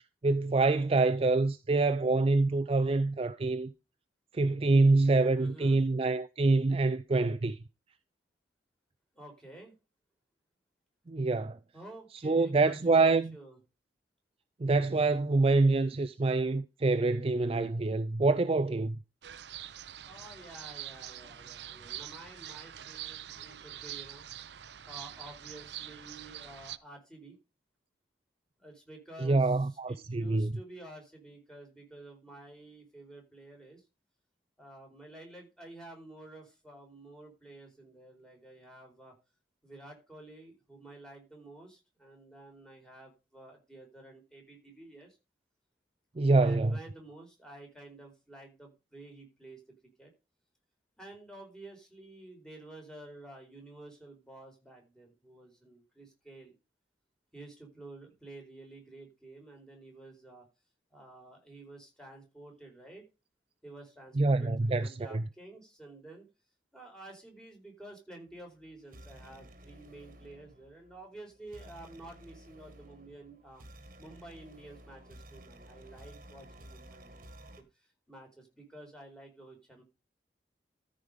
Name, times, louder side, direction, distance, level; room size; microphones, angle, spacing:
voice 1, 0.2-3.7 4.3-7.6 11.1-11.6 12.2-13.3 14.6-19.0 29.2-30.5 46.2-46.7 64.2-65.2, right 3 dB, 35° right, 0.5 m, -26 dB
voice 2, 5.4-5.8 9.1-9.7 11.7-13.6 20.0-24.2 24.9-27.4 28.6-33.8 34.6-39.1 39.6-45.2 46.2-49.6 50.0-50.1 51.0-56.5 57.3-60.5 60.9-63.1 63.6-64.5 64.8-66.3 66.7-73.6 74.0-77.2 77.7-79.8, right 2 dB, 5° left, 4.4 m, -51 dB
sound 1, 19.2-26.8, right 11 dB, 75° right, 0.6 m, -44 dB
Inception (kinda) build up, 68.3-77.6, right 1 dB, 50° right, 1.6 m, -53 dB
13.5 x 5.2 x 5.2 m
head